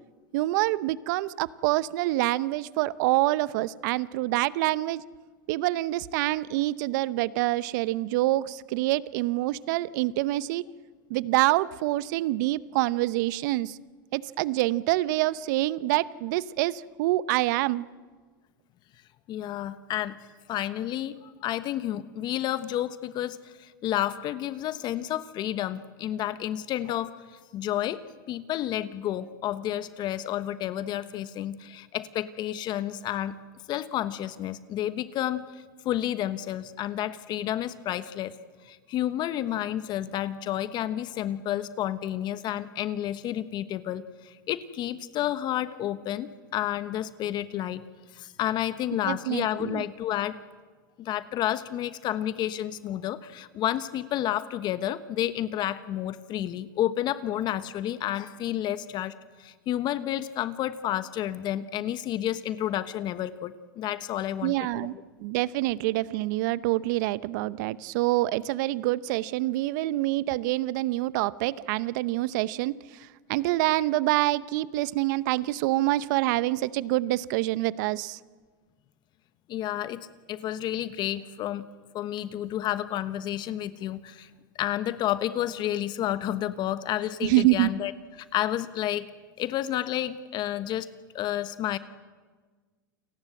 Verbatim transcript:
Humor becomes a personal language for all of us, and through that language, people understand each other better. Sharing jokes create emotional intimacy without forcing deep conversations. It's a gentle way of saying that this is who I am. Yeah, and finally, I think hu- we love jokes because laughter gives a sense of freedom. In that instant of joy, people let go of their stress or whatever they are facing, expectations and self consciousness. They become fully themselves, and that freedom is priceless. Humor reminds us that joy can be simple, spontaneous, and endlessly repeatable. It keeps the heart open and the spirit light. And I think lastly, I would Definitely. like to add that trust makes communication smoother. Once people laugh together, they interact more freely, open up more naturally, and feel less judged. Humor builds comfort faster than any serious introduction ever could. That's all I wanted to Yeah, add. definitely, definitely. You are totally right about that. So it's a very good session. We will meet again with a new topic and with a new session. Until then, bye bye. Keep listening and thank you so much for having such a good discussion with us. Yeah, it's it was really great from for me to to have a conversation with you, and the topic was really so out of the box. I will say it again that I was like, it was not like uh, just uh, smile.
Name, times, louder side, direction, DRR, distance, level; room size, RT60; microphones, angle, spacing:
voice 1, 0.3-5.0 5.5-10.6 11.1-13.8 14.1-17.9 49.1-49.8 64.4-64.9 65.2-78.2 87.2-87.7, right 17 dB, 65° right, 18 dB, 0.8 m, -26 dB
voice 2, 19.3-20.2 20.5-27.1 27.5-28.0 28.3-33.3 33.7-38.3 38.6-47.8 48.1-50.4 51.0-64.9 79.5-81.6 81.9-84.3 84.5-87.9 88.2-89.1 89.4-90.9 91.1-91.8, left 12 dB, 40° left, 13 dB, 1.1 m, -30 dB
29.0 x 19.5 x 7.9 m, 1.4 s
hypercardioid pair, 105°, 11 cm